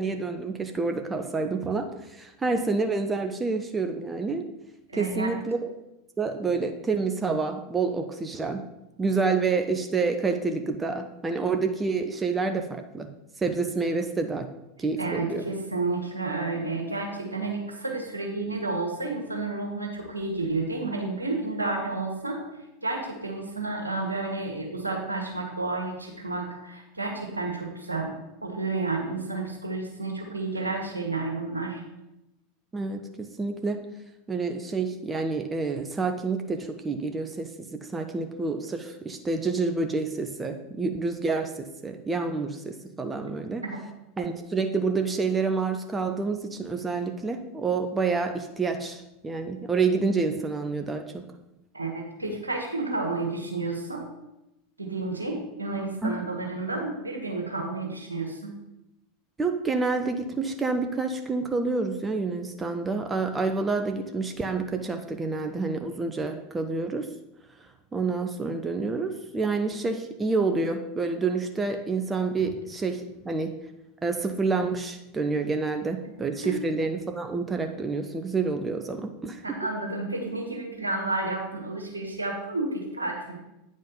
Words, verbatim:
niye döndüm, keşke orada kalsaydım falan. Her sene benzer bir şey yaşıyorum yani. Kesinlikle böyle temiz hava, bol oksijen, güzel ve işte kaliteli gıda. Hani oradaki şeyler de farklı. Sebzesi meyvesi de daha keyifli Evet, oluyor. kesinlikle öyle. Gerçekten hani kısa bir süreliğine de olsa insanın ruhuna çok iyi geliyor değil mi? Hani bir günlüğüne olsa gerçekten insana e, böyle uzaklaşmak, doğaya çıkmak gerçekten çok güzel oluyor yani. İnsanın psikolojisine çok iyi gelen şeyler bunlar. Evet, kesinlikle öyle şey yani e, sakinlik de çok iyi geliyor, sessizlik, sakinlik, bu sırf işte cırcır böceği sesi, y- rüzgar sesi, yağmur sesi falan böyle. Hani sürekli burada bir şeylere maruz kaldığımız için özellikle o bayağı ihtiyaç yani oraya gidince insan anlıyor daha çok. Evet. Peki kaç gün kalmayı düşünüyorsun gidince Yunanistan adalarında? Bir gün mü kalmayı düşünüyorsun? Yok, genelde gitmişken birkaç gün kalıyoruz ya Yunanistan'da. A- Ayvalık'a da gitmişken birkaç hafta genelde hani uzunca kalıyoruz. Ondan sonra dönüyoruz. Yani şey iyi oluyor. Böyle dönüşte insan bir şey hani e, sıfırlanmış dönüyor genelde. Böyle şifrelerini falan unutarak dönüyorsun. Güzel oluyor o zaman. Ha, anladım. Peki ne gibi planlar yaptın? Alışveriş yaptın mı peki tatil?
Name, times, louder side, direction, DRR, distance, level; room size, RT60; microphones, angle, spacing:
voice 1, 0.0-4.5 4.9-5.6 6.2-8.6 9.0-13.1 13.4-14.5 14.8-15.4 32.7-33.8 34.3-43.6 44.2-51.2 56.0-56.2 59.4-67.1 67.9-73.5 74.0-79.4, right 4 dB, 15° right, 6 dB, 0.8 m, -28 dB
voice 2, 4.9-5.3 15.0-22.4 22.8-28.1 28.4-31.8 51.7-54.0 54.8-58.5 72.4-72.5 76.4-76.5 79.4-83.4, right 3 dB, 85° right, 1 dB, 1.8 m, -31 dB
9.1 x 5.3 x 5.4 m, 0.91 s
figure-of-eight pair, 85°, 0 cm